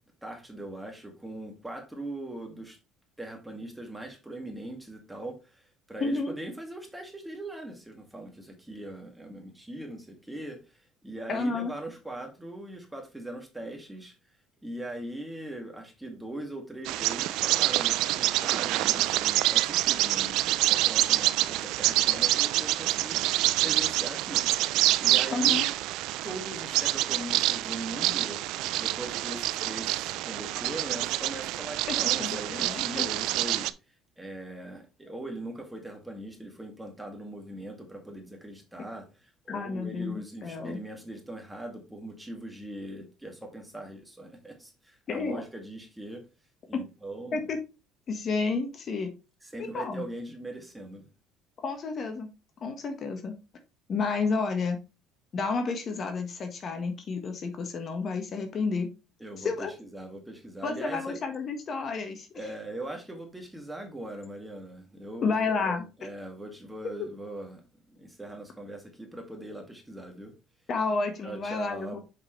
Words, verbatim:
Tartudo, eu acho, com quatro dos terraplanistas mais proeminentes e tal, para uhum. eles poderem fazer os testes dele lá, né? Vocês não falam que isso aqui é, é uma mentira, não sei o quê. E aí uhum. levaram os quatro e os quatro fizeram os testes. E aí, acho que dois ou três deles e aí, todos os terraplanistas do mundo, depois que esses três se converteram, elas começam a falar que não, ele foi, é, ou ele nunca foi terraplanista, ele foi implantado no movimento para poder desacreditar, ah, ou ele, os experimentos dele estão errados por motivos de que é só pensar isso, né? A lógica diz que, então... Gente... Sempre então, vai ter alguém desmerecendo. Com certeza, com certeza. Mas, olha, dá uma pesquisada de Seth Allen que eu sei que você não vai se arrepender. Eu vou você pesquisar, vai... vou pesquisar. Você Aliás, vai gostar das histórias. É, eu acho que eu vou pesquisar agora, Mariana. Eu, vai lá. É, vou, te, vou, vou encerrar nossa conversa aqui para poder ir lá pesquisar, viu? Tá ótimo, tchau, vai tchau. lá. Eu...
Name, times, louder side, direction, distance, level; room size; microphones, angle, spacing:
voice 1, 0.2-2.8 3.2-10.7 11.0-14.1 14.6-24.4 25.0-25.6 26.2-28.4 28.8-33.7 34.2-46.2 46.7-47.5 49.4-51.1 59.2-61.2 62.3-67.6 67.9-70.3 71.2-72.0, right 1 dB, 5° right, 2.0 m, -40 dB
voice 2, 6.0-6.3 11.3-11.7 25.3-25.7 31.9-33.0 39.5-40.8 45.1-45.4 46.7-46.8 47.3-47.6 48.1-49.1 49.6-50.0 51.6-52.3 52.6-53.3 53.9-54.8 55.3-58.9 59.4-59.7 60.6-62.3 65.2-65.8 70.7-72.0, left 4 dB, 45° left, 1.3 m, -31 dB
Bird vocalization bird call bird song, 16.8-33.7, right 16 dB, 75° right, 0.4 m, -26 dB
6.6 x 5.3 x 3.2 m
supercardioid pair, 100°, 0 cm